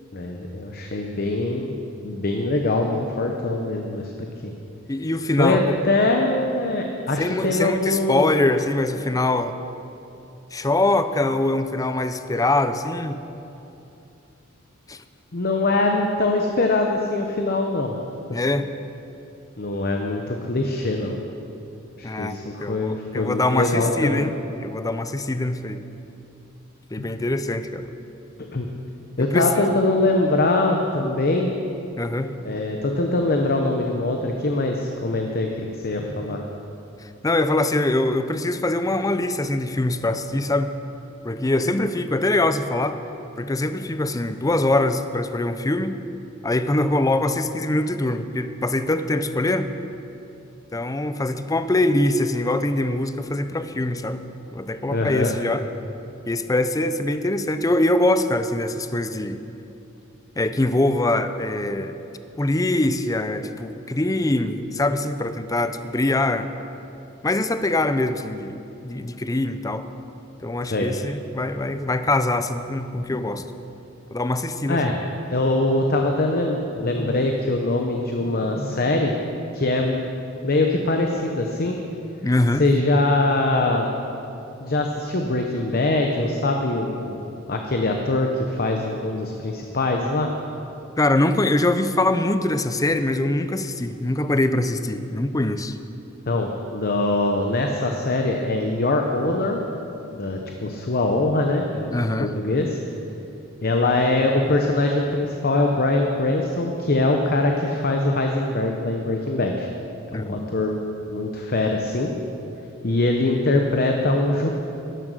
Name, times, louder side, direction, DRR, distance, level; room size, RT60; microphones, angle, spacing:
voice 1, 0.1-1.7 2.0-4.1 4.4-4.5 5.4-8.3 15.3-18.0 19.6-21.2 22.0-24.3 27.0-27.1 28.5-28.7 29.2-31.5 32.4-36.5 54.9-55.3 70.7-70.9 74.7-75.0 75.3-79.1 79.5-80.1 80.4-81.8 82.6-83.9 84.6-87.2 87.5-90.3 96.3-99.6 100.1-102.8 103.6-109.7 110.3-110.8 111.1-112.1 112.8-114.5, left 2 dB, 50° left, 2 dB, 0.9 m, -23 dB
voice 2, 4.9-5.8 7.2-9.6 10.5-13.2 14.9-15.0 18.3-18.7 22.0-24.3 24.6-25.8 26.9-27.9 29.2-29.6 32.0-32.7 36.0-36.4 37.0-40.8 41.2-43.0 43.4-46.0 46.4-49.7 50.7-54.2 54.5-55.7 56.3-59.4 60.4-62.0 62.4-66.5 67.2-68.6 68.8-69.8 70.4-73.5 74.1-75.0 76.8-77.3 78.2-78.8 82.2-82.7 91.0-95.8 101.9-102.3 110.1-110.7, left 2 dB, 15° left, 11 dB, 0.5 m, -23 dB
12.5 x 11.0 x 6.6 m, 2.8 s
head